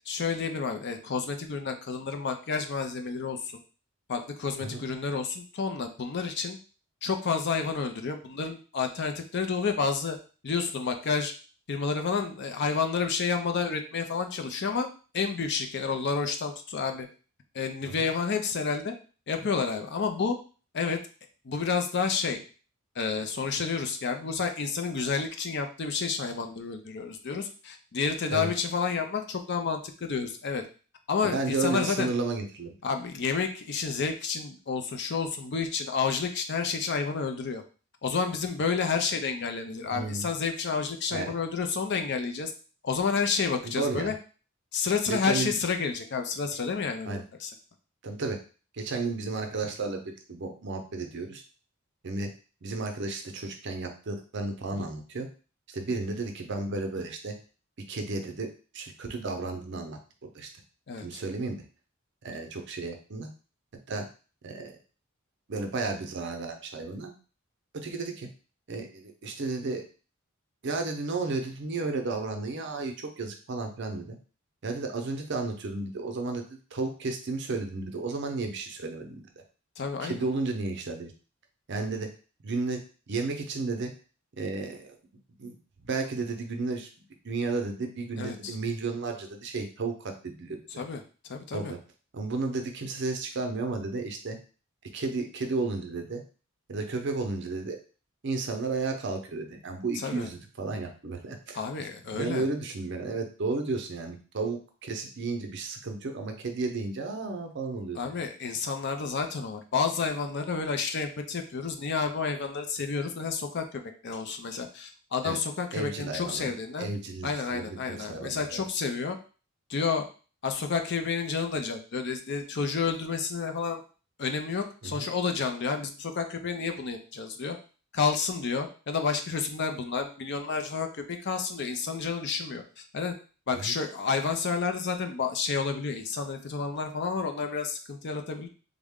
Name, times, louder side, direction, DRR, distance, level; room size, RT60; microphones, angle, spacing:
voice 1, 0.1-3.4 4.1-6.6 7.0-10.2 10.4-11.3 11.7-14.9 15.1-17.1 17.5-18.9 19.3-20.4 20.7-21.0 21.4-22.4 23.0-30.6 31.1-32.1 32.8-37.6 38.0-42.5 42.8-44.1 44.7-47.5 54.8-54.9 60.9-61.1 79.8-80.3 88.2-88.6 90.8-91.0 91.3-91.7 100.0-100.3 101.5-102.4 108.0-116.9 117.2-119.2 119.7-120.1 120.4-123.8 124.2-127.6 127.9-133.1 133.5-138.5, left 5 dB, 55° left, 6 dB, 0.5 m, -30 dB
voice 2, 31.2-32.8 39.9-40.3 41.1-41.3 43.6-44.1 45.1-45.6 47.1-47.2 48.0-48.4 48.7-51.4 52.0-52.3 52.6-55.3 55.7-57.4 57.9-58.5 58.7-60.5 61.0-61.6 62.2-63.3 63.9-64.1 64.4-64.7 65.5-67.1 67.7-68.3 68.7-69.9 70.6-74.2 74.6-76.4 76.7-79.2 80.0-81.1 81.7-82.1 82.4-82.8 83.1-83.9 84.4-84.9 85.4-86.9 87.2-90.8 91.5-91.8 92.1-94.4 94.9-96.2 96.7-97.8 98.2-101.6 102.1-108.1 115.2-115.4 115.7-118.6 124.8-125.1 133.5-133.8, right 3 dB, 55° right, 4 dB, 0.6 m, -33 dB
3.6 x 2.1 x 3.5 m, 0.36 s
head